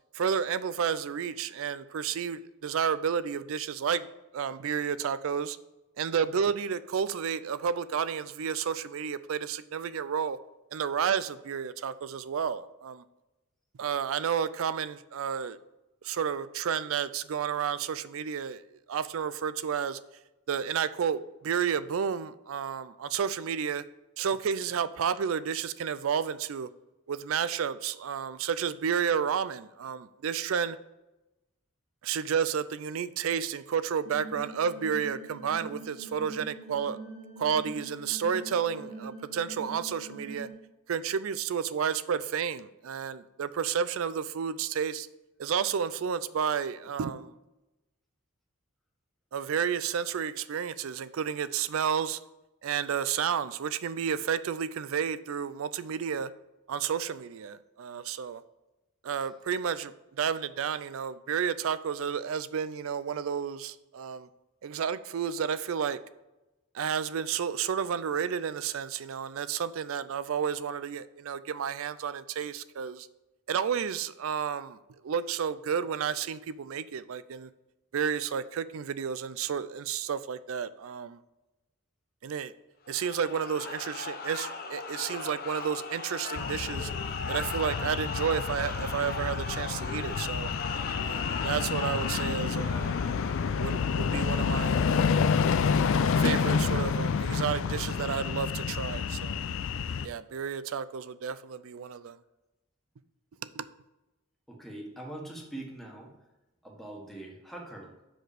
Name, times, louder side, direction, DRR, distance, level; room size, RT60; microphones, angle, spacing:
voice 1, 0.1-4.1 4.3-5.6 6.0-10.4 10.7-13.0 13.8-15.6 16.0-18.6 18.9-20.0 20.5-23.8 24.2-26.7 27.1-30.8 32.0-37.0 37.4-40.5 40.9-45.1 45.4-47.3 49.3-52.2 52.6-56.3 56.7-58.4 59.0-64.3 64.6-66.0 66.7-73.1 73.5-74.8 75.0-77.5 77.9-81.2 82.2-82.5 82.9-86.9 87.3-90.5 91.0-93.1 93.6-95.5 96.2-99.4 100.0-102.2 103.6-103.7, right 7 dB, 70° right, 15 dB, 0.4 m, -31 dB
sound 1, 34.0-40.5, right 2 dB, 55° right, 2.0 m, -44 dB
sound 2, 82.9-93.8, left 4 dB, 45° left, 0.8 m, -38 dB
sound 3, 86.4-100.1, left 6 dB, 65° left, 0.4 m, -29 dB
voice 2, 104.5-106.2 106.6-107.9, right 1 dB, ahead, -1 dB, 1.3 m, -43 dB
6.1 x 5.0 x 4.9 m, 1.0 s
head